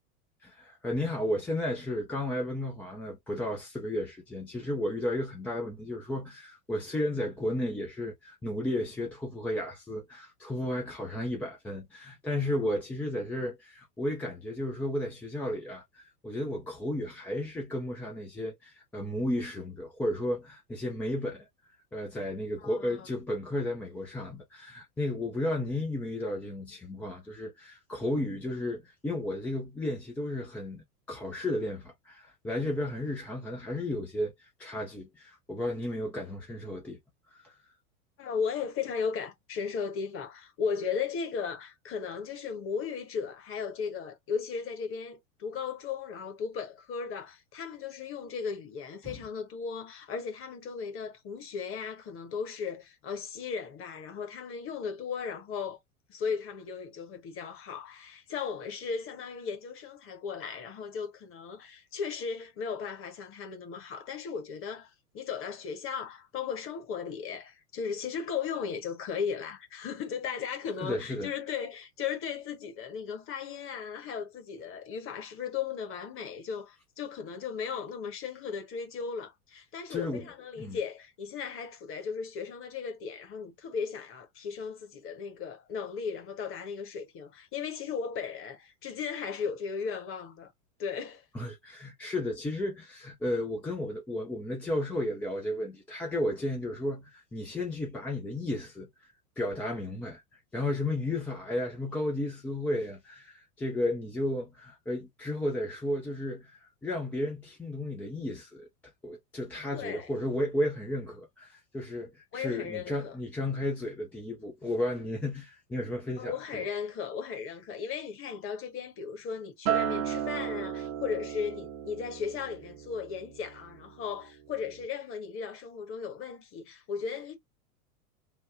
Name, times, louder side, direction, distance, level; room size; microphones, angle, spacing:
voice 1, 0.4-21.5 21.9-37.0 37.3-37.5 49.0-49.2 70.8-71.3 79.9-80.3 80.6-80.8 91.3-108.7 109.0-116.6, left 1 dB, 5° left, 0.3 m, -33 dB
voice 2, 22.6-23.1 38.2-55.8 56.1-90.5 90.8-91.2 109.7-110.1 112.3-113.2 116.2-127.3, left 6 dB, 30° left, 1.2 m, -36 dB
Acoustic guitar, 119.7-124.1 124.5-124.9, right 10 dB, 65° right, 0.8 m, -34 dB
3.5 x 2.1 x 4.3 m
figure-of-eight pair, 90°, 44 cm